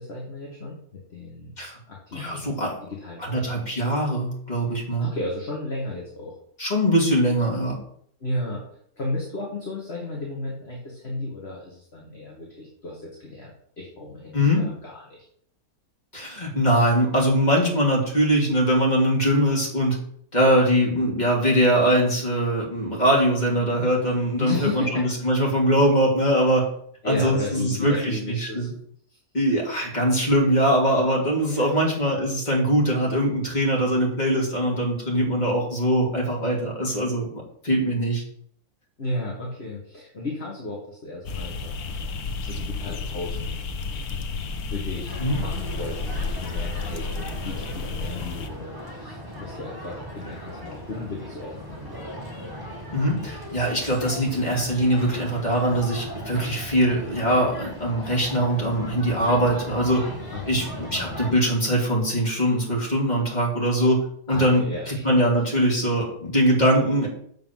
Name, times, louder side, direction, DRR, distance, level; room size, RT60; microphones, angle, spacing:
voice 1, 0.0-1.5 1.9-2.5 2.8-3.8 5.0-6.3 8.2-8.6 9.0-13.5 13.8-15.3 24.3-25.1 27.0-28.7 29.1-29.2 31.4-31.8 39.0-42.1 42.4-43.6 44.7-52.1 60.3-61.1 64.3-65.2, left 2 dB, 45° left, -3 dB, 2.0 m, -34 dB
voice 2, 2.1-2.7 3.2-5.1 6.6-7.8 14.3-14.6 16.1-20.0 20.3-26.6 27.0-28.7 29.3-37.3 37.6-38.2 45.2-45.4 52.9-60.1 60.5-64.0 64.3-67.1, equal, 30° left, -2 dB, 2.9 m, -22 dB
sound 1, 41.2-48.5, left 4 dB, 80° left, 1.4 m, -31 dB
sound 2, 45.1-61.3, equal, 15° right, 1.9 m, -38 dB
7.2 x 5.5 x 7.4 m, 0.65 s
omnidirectional pair, 1.6 m